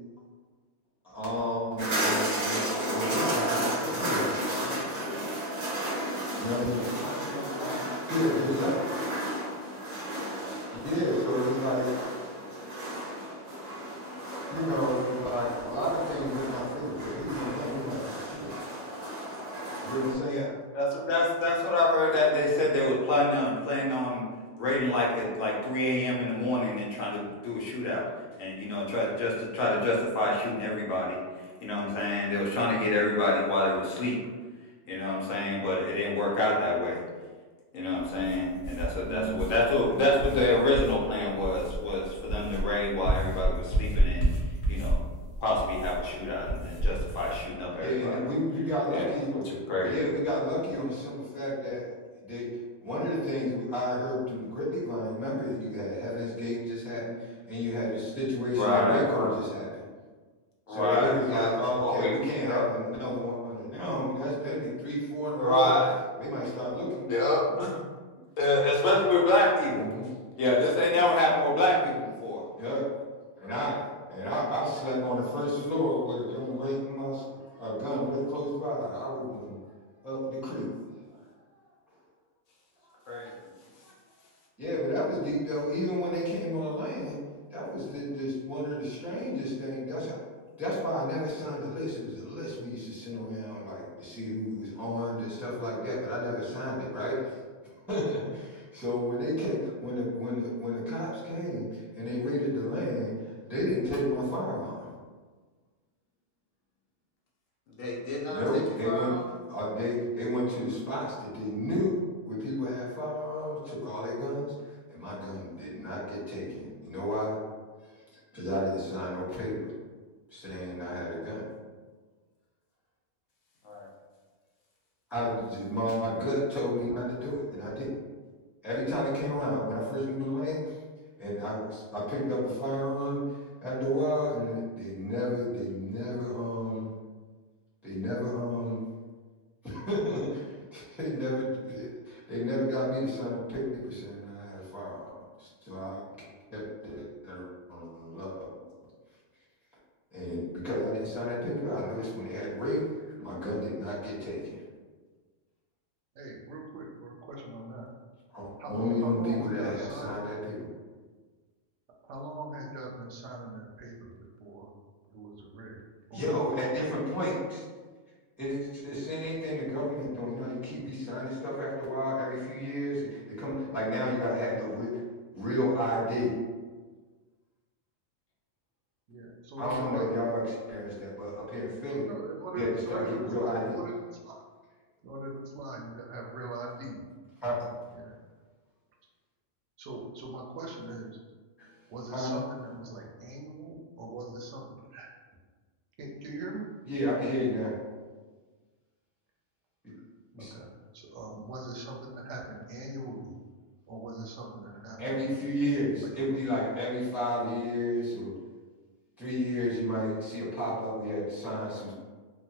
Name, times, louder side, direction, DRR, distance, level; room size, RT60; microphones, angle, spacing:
voice 1, 1.0-2.6 2.9-4.9 6.4-7.0 8.1-8.9 10.7-12.1 14.5-18.6 19.8-20.4 39.0-39.4 47.8-49.3 49.8-51.9 52.2-52.5 52.8-59.9 60.7-65.7 66.2-67.1 69.7-70.1 72.6-72.8 73.4-73.8 74.1-79.6 80.0-80.7 83.2-83.3 83.8-83.9 84.6-87.2 87.5-90.2 90.6-97.4 97.6-105.0 108.3-109.1 109.5-114.5 114.9-117.4 117.9-119.7 120.3-121.4 125.1-128.0 128.6-130.8 131.2-133.2 133.6-136.9 137.8-138.8 139.6-145.1 145.4-146.0 146.5-147.4 147.7-148.5 150.1-152.8 153.2-154.6 158.3-160.7 166.1-167.6 168.4-175.0 175.3-176.3 179.6-180.4 180.7-182.1 182.5-183.7 187.4-187.6 191.6-191.8 192.1-192.3 196.9-197.7 200.3-200.5 205.0-208.3 209.2-211.9, left 1 dB, ahead, -10 dB, 0.9 m, -32 dB
sound 1, 1.8-20.1, right 1 dB, 45° right, 0.5 m, -33 dB
voice 2, 6.8-7.8 10.4-10.6 20.3-20.5 20.7-24.3 24.6-28.1 28.4-34.2 34.9-37.0 37.7-45.0 45.4-48.2 48.9-49.1 49.3-50.1 58.6-59.3 60.7-62.1 62.4-62.7 65.4-65.9 67.1-67.8 68.4-69.9 70.4-72.4 73.6-73.8 74.3-74.5 83.1-83.3 107.7-109.2 123.6-123.9, left 2 dB, 80° left, -3 dB, 1.1 m, -27 dB
sound 2, 38.0-47.4, right 1 dB, 60° left, 1.0 m, -30 dB
voice 3, 156.1-157.9 158.6-160.1 162.0-164.1 164.4-164.7 165.1-165.8 166.1-166.4 179.1-180.1 181.9-183.9 184.2-184.4 185.0-187.0 187.4-188.1 189.8-191.2 191.9-194.6 194.9-195.1 196.0-196.7 200.4-203.4 203.9-205.2 206.0-206.4 207.4-207.6, right 2 dB, 70° right, -1 dB, 0.9 m, -41 dB
3.0 x 2.2 x 2.8 m, 1.4 s
omnidirectional pair, 1.3 m